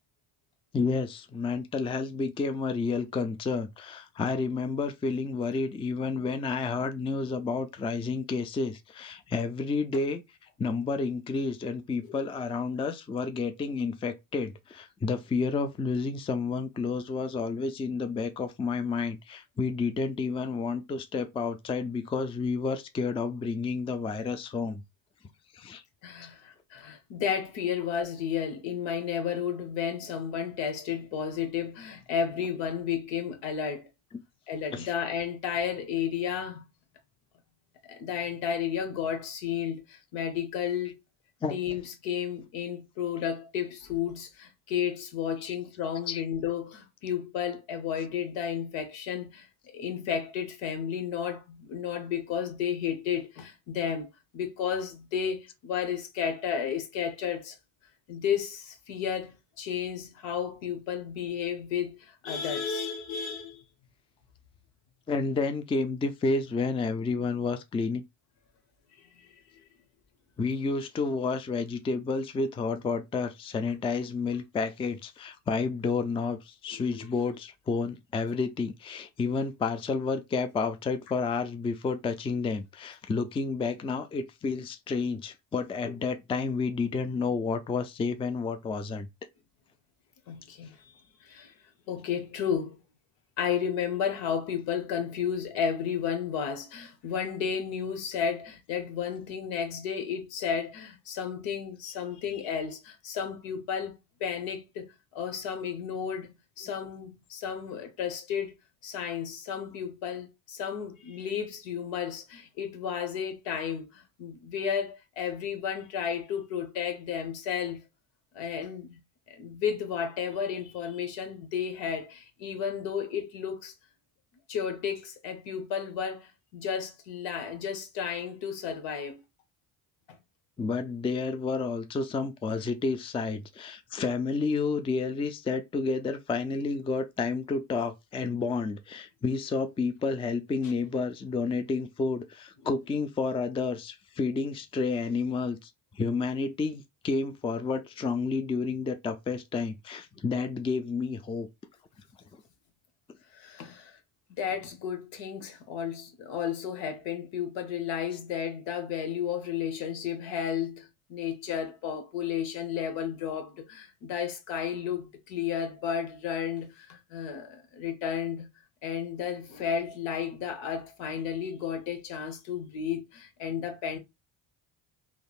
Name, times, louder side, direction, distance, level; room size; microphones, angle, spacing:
voice 1, 0.7-10.2 10.6-24.8 25.5-25.8 32.4-32.5 34.7-34.9 41.4-41.6 45.5-45.6 46.1-46.2 65.1-68.0 70.4-89.1 130.6-151.5 158.1-158.2, left 4 dB, 15° left, 0.3 m, -30 dB
voice 2, 26.0-33.9 34.5-36.6 37.9-41.0 41.5-49.5 49.7-54.1 54.3-57.5 58.1-63.6 69.2-69.3 76.7-77.1 90.3-90.8 91.2-91.5 91.9-92.8 93.4-108.5 108.8-117.8 118.3-118.9 119.3-123.7 124.5-129.2 130.1-130.2 153.3-153.9 154.3-168.5 168.8-174.0, left 8 dB, 80° left, 0.9 m, -32 dB
3.4 x 2.0 x 2.3 m
supercardioid pair, 60°, 45 cm